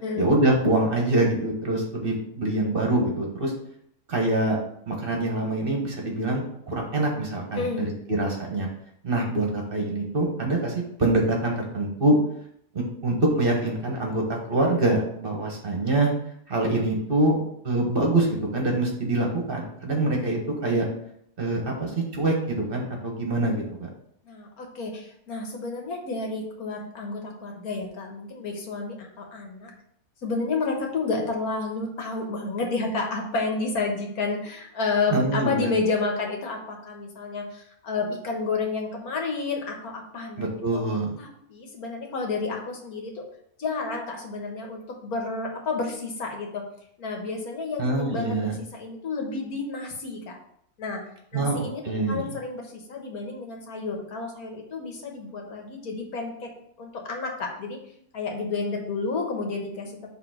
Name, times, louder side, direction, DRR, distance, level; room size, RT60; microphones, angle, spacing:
voice 1, 0.2-3.5 4.1-4.6 4.9-8.7 9.0-10.7 11.0-12.2 12.7-16.1 16.5-17.4 17.6-20.9 21.4-23.9 35.1-35.8 40.4-41.1 47.8-48.6 51.3-52.3, right 2 dB, 40° right, 0 dB, 1.4 m, -25 dB
voice 2, 7.5-7.9 24.2-29.7 30.2-40.8 41.2-43.3 43.6-46.6 47.0-50.4 50.8-51.0 51.3-56.5 56.8-57.8 58.1-59.9, left 3 dB, 85° left, 2 dB, 1.7 m, -30 dB
6.9 x 3.5 x 4.9 m, 0.70 s
omnidirectional pair, 1.5 m